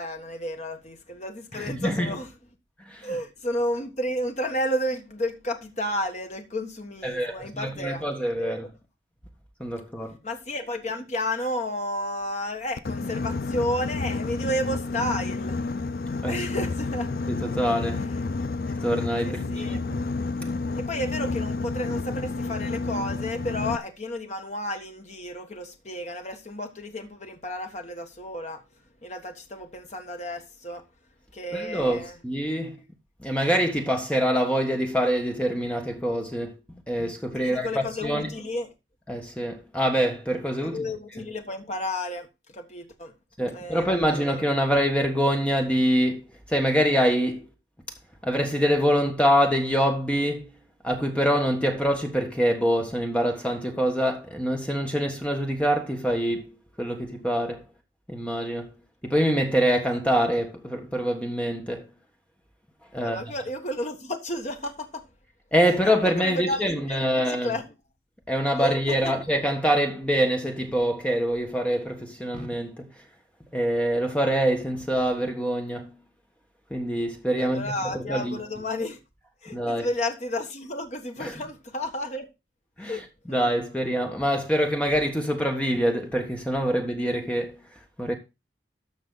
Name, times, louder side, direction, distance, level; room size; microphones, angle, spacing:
voice 1, 0.0-2.3 3.0-8.1 8.4-8.6 10.2-15.6 16.3-17.1 19.2-19.8 20.8-28.6 29.0-30.8 31.3-32.1 37.4-38.7 40.6-42.3 42.5-43.1 43.5-43.9 63.0-65.0 65.9-67.6 68.6-68.7 77.4-79.0 79.4-82.2 82.8-83.0, left 1 dB, 40° left, 1.5 m, -32 dB
voice 2, 1.5-2.2 2.9-3.2 7.0-8.7 9.6-10.2 16.2-16.4 17.3-18.0 18.8-20.1 31.5-32.7 33.2-36.6 36.9-38.3 39.1-40.9 41.2-41.3 43.4-46.2 46.5-47.5 48.2-50.5 50.8-57.6 58.1-58.7 59.0-61.9 62.9-63.3 65.5-67.6 68.3-72.9 73.5-76.0 76.7-78.4 79.5-79.9 81.2-81.4 82.8-87.6 88.0-88.1, equal, 5° left, 1.4 m, -25 dB
Boat Water vehicle, 12.8-23.8, left 3 dB, 55° left, 0.4 m, -30 dB
13.0 x 6.1 x 4.0 m
head